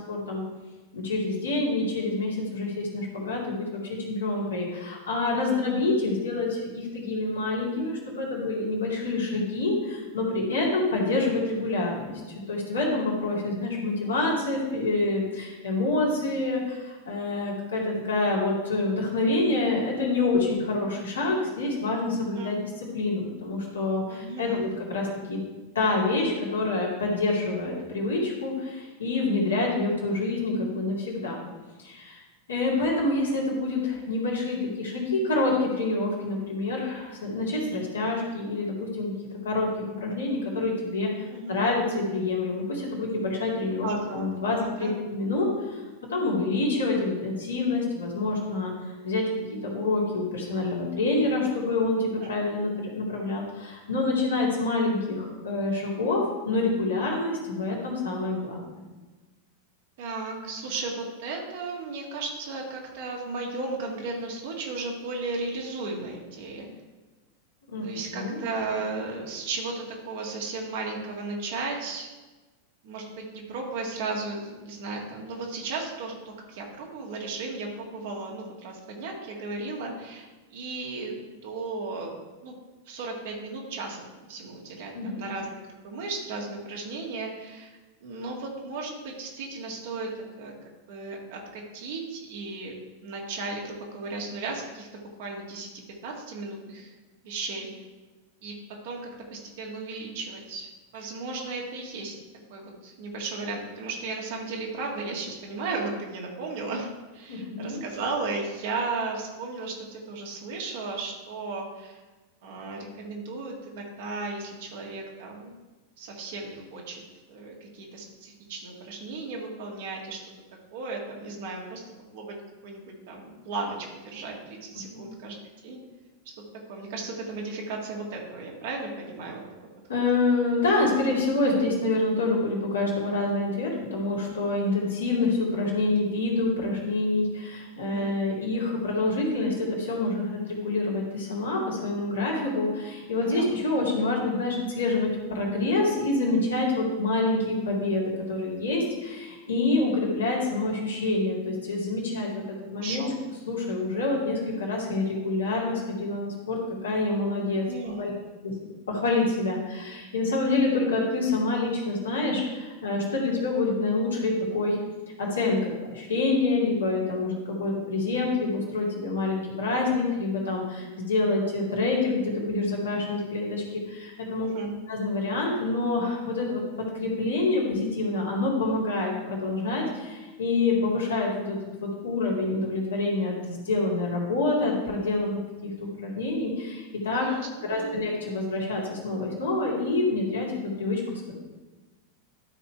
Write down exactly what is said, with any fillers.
спортом через день и через месяц уже сесть на шпагат и быть вообще чемпионкой. А раздробить их, сделать их такими маленькими, чтобы это были небольшие шаги, но при этом поддерживать регулярность. То есть в этом вопросе, знаешь, мотивация, эмоции, какая-то такая вот вдохновение, это не очень хороший шаг. Здесь важно соблюдать дисциплину, потому что это вот как раз-таки та вещь, которая поддерживает привычку и внедряет ее в твою жизнь как бы навсегда. Поэтому, если это будут небольшие такие шаги, короткие тренировки, например, начать с растяжки или, допустим, каких-то коротких упражнений, которые тебе нравятся и приемлемы. Пусть это будет небольшая тренировка, двадцать-тридцать минут, потом увеличивать интенсивность, возможно, взять какие-то уроки у персонального тренера, чтобы он тебя правильно направлял. Но начинать с маленьких э, шагов, но регулярность в этом самое главное. Так, слушай, вот это, мне кажется, как-то в моем конкретном случае уже более реализуемая идея. То есть Мгм. как-то с чего-то такого совсем маленького начать, может быть, не пробуя сразу, не знаю, там. Но вот сейчас то, то, как я пробовала режим, я пробовала, ну, вот раз в два дня, как я говорила, и до, ну, сорок пять минут, час всего уделять там, на Мгм. разные группы мышц, разные упражнения. Но вот, может быть, действительно стоит э, как бы откатить и начать, грубо говоря, с нуля, с каких-то буквально десяти-пятнадцати минутных вещей, и потом как-то постепенно увеличивать. Возможно, это и есть такой вот небольшой вариант, потому что я на самом деле и правда, я сейчас понимаю, вот ты мне напомнила, Мгм. рассказала, и я вспомнила, что где-то уже слышала, что а, рекомендуют иногда, если человек там совсем не хочет э, какие-то специфичные упражнения выполнять и что-то такое, там, не знаю, просто попробовать какую-нибудь там планочку держать тридцать секунд каждый день, что-то такое. Мне кажется, вот это модификация вот этого, я правильно понимаю, вот такой подход? Э, Да, скорее всего, здесь, наверное, тоже будет у каждого разный ответ, потому что интенсивность упражнений, виды упражнений, э, их продолжительность, это все можешь отрегулировать ты сама по своему графику. И вот здесь еще очень важно, знаешь, отслеживать прогресс и замечать вот маленькие победы, которые есть, и укреплять самоощущение. То есть замечать вот этот Хорошо. момент, что, слушай, уже вот несколько раз я регулярно сходила на спорт, какая я молодец, М, похвалить, похвалить себя. И на самом деле только ты сама лично знаешь, э, что для тебя будет наилучшей такой оценкой поощрения, либо это может какой-то презент, либо устроить себе маленький праздник, либо там сделать э, трекер, где ты будешь закрашивать клеточки. Это могут быть мгм. разные варианты, но вот это вот подкрепление позитивное, оно помогает продолжать и повышает вот этот вот уровень удовлетворения от сделанной работы, от проделанных каких-то упражнений. И так Ясно. гораздо легче возвращаться снова и снова и внедрять эту привычку в свою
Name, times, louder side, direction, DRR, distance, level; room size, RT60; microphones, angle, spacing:
voice 1, 0.1-0.4 0.9-22.6 22.9-25.4 25.7-31.4 31.8-32.2 32.5-39.1 39.4-45.8 46.1-48.7 49.0-58.6 67.7-67.9 68.1-68.4 84.9-85.3 107.3-107.8 125.0-125.1 129.9-152.4 152.7-153.1 153.5-157.7 158.0-158.1 158.4-158.5 158.9-164.8 165.2-174.5 174.9-176.6 176.9-187.3 187.6-190.5 190.8-191.3, left 2 dB, 70° left, -3 dB, 2.5 m, -27 dB
voice 2, 24.1-24.7 41.3-41.6 43.8-44.9 52.2-52.3 60.0-66.7 67.8-72.1 72.8-76.2 76.5-82.1 82.4-82.5 82.9-84.0 84.3-85.5 85.8-90.1 90.4-90.5 90.9-92.7 93.0-96.9 97.2-97.7 98.4-98.5 98.8-100.7 100.9-102.2 102.5-112.0 112.4-115.5 116.0-117.0 117.3-120.2 120.7-121.8 122.1-122.4 122.6-125.4 125.6-125.8 126.3-126.4 126.7-129.4 137.8-138.1 143.2-143.5 152.8-153.1 157.7-158.1 174.4-174.7 187.1-187.5 187.7-187.9, right 3 dB, 55° right, 0 dB, 1.8 m, -35 dB
12.5 x 4.3 x 4.6 m, 1.2 s
figure-of-eight pair, 90°, 0 cm